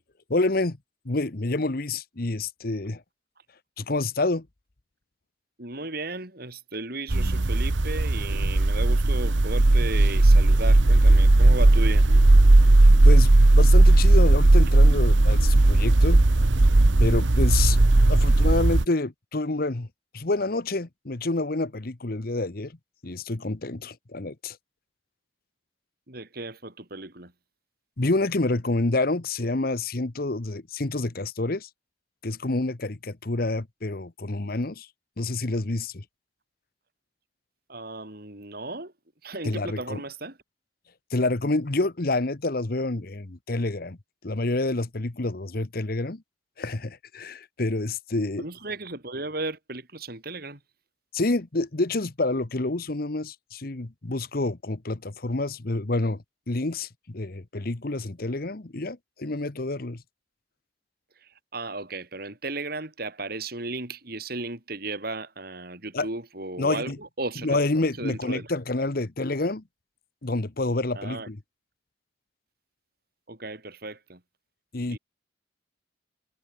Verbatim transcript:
Hola, men. Me, me llamo Luis y este, pues, ¿cómo has estado? Muy bien, este Luis, yo soy Felipe y me da gusto poderte saludar. Cuéntame, ¿cómo va tu día? Pues bastante chido ahorita entrando a este proyecto, pero pues afortunadamente tuve una buen- pues, buena noche. Me eché una buena película el día de ayer y estoy contento, la neta. ¿De qué fue tu película? Vi una que me recomendaron que se llama Cientos de, Cientos de Castores, que es como una caricatura, pero con humanos. No sé si la has visto. Am, ¿no? ¿En Te qué la reco- plataforma está? Te la recomiendo. Yo, la neta, las veo en, en Telegram. La mayoría de las películas las veo en Telegram. Pero Pues este, no sabía que se podía ver películas en Telegram. sí, de, de hecho es para lo que lo uso nada más. Sí, busco como plataformas, eh, bueno, links de películas en Telegram y ya, ahí me meto a verlos. Ah, ok, pero en Telegram te aparece un link y ese link te lleva a Ah, YouTube no, o y- algo, o se no, ahí me, reproduce me dentro de conecta al Telegram. canal de Telegram donde puedo ver la Ah, película. ok, perfecto. Y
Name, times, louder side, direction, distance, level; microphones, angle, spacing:
voice 1, 0.3-0.8 1.0-3.0 3.8-4.5 13.0-16.2 17.0-19.9 20.1-22.7 23.0-24.6 28.0-31.7 32.2-34.9 35.2-36.0 39.4-40.0 41.1-44.0 44.2-46.2 46.6-48.4 51.1-60.0 65.9-66.1 66.6-67.0 67.4-69.6 70.2-71.4 74.7-75.0, left 2 dB, 50° left, 1.1 m, -28 dB
voice 2, 5.6-12.1 18.5-18.6 26.1-27.3 37.7-38.9 39.2-40.4 48.4-50.6 61.2-67.6 68.0-68.5 70.9-71.3 73.3-74.2 74.9-75.0, right 2 dB, 55° right, 4.8 m, -35 dB
sound 1, 7.1-18.8, right 2 dB, 85° right, 1.2 m, -17 dB
head